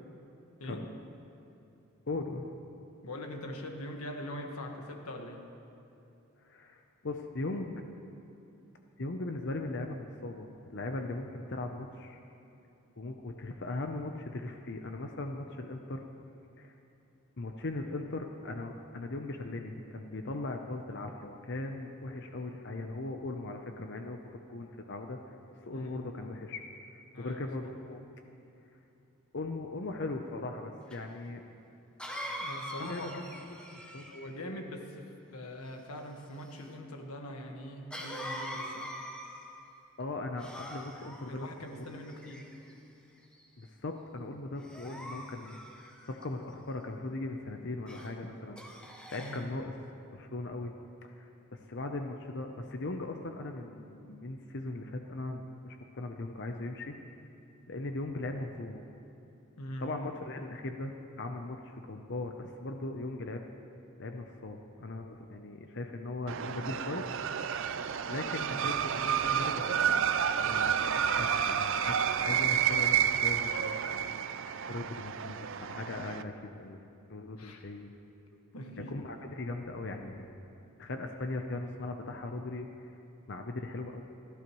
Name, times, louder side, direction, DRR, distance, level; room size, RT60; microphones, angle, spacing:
voice 1, 2.1-2.5 6.4-7.7 9.0-12.2 13.0-16.0 16.6-16.7 17.4-24.2 24.5-25.2 25.6-26.7 27.2-28.0 29.3-31.4 32.8-33.2 33.9-34.0 40.0-41.5 41.8-41.9 43.6-48.6 49.1-49.8 50.1-50.7 51.0-57.0 57.7-58.8 59.8-63.4 64.0-67.1 68.1-70.0 70.4-74.1 74.3-76.8 77.1-77.9 78.9-80.3 80.8-82.9 83.3-84.0, left 2 dB, 50° left, 4 dB, 0.7 m, -39 dB
voice 2, 3.0-5.5 25.7-25.9 27.1-27.4 32.4-33.2 34.1-38.9 41.3-42.5 49.2-49.5 59.6-60.0 68.4-68.5 77.4-77.6 78.5-79.0, left 1 dB, 80° left, 3 dB, 1.5 m, -42 dB
Cough, 30.9-31.0 32.0-34.4 37.9-39.7 40.4-41.3 42.0-42.7 43.3-43.6 44.6-46.2 47.9-48.1 48.6-49.4, equal, 5° left, 1.0 m, -43 dB
sound 1, 66.3-76.2, right 8 dB, 60° right, 0.4 m, -30 dB
28.5 x 11.5 x 3.1 m, 2.8 s
head